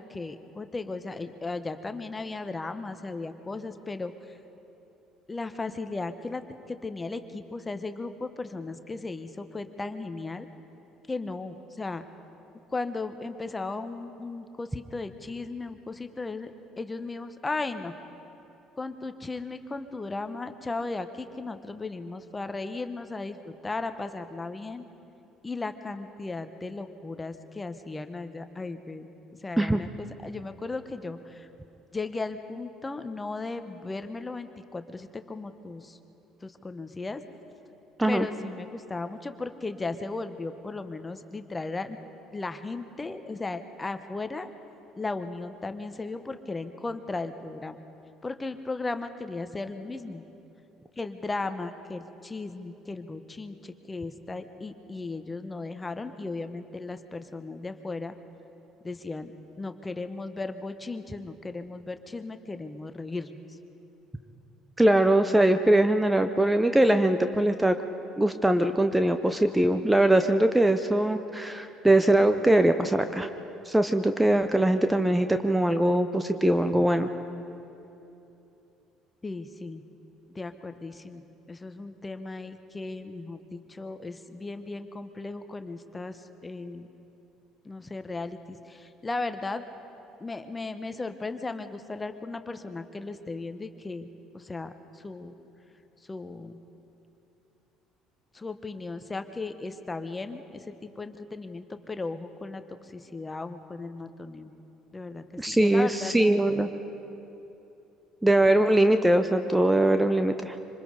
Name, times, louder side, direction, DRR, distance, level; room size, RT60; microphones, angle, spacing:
voice 1, 0.0-4.4 5.3-10.5 11.1-12.0 12.7-16.5 16.8-17.9 18.8-24.9 25.4-31.5 31.9-36.0 36.4-37.2 38.1-42.0 42.3-44.5 45.0-47.8 48.2-50.2 50.9-58.1 58.8-59.3 59.6-63.4 79.2-79.8 80.3-81.2 81.5-86.9 87.6-89.6 90.2-94.1 94.3-95.3 96.1-96.6 98.3-104.5 104.9-106.4, left 3 dB, 20° left, 9 dB, 1.2 m, -36 dB
voice 2, 64.8-67.8 68.2-73.3 73.7-77.1 105.4-106.7 108.2-110.6, right 1 dB, 10° right, 9 dB, 0.9 m, -22 dB
26.0 x 25.5 x 4.1 m, 2.9 s
figure-of-eight pair, 55°, 0 cm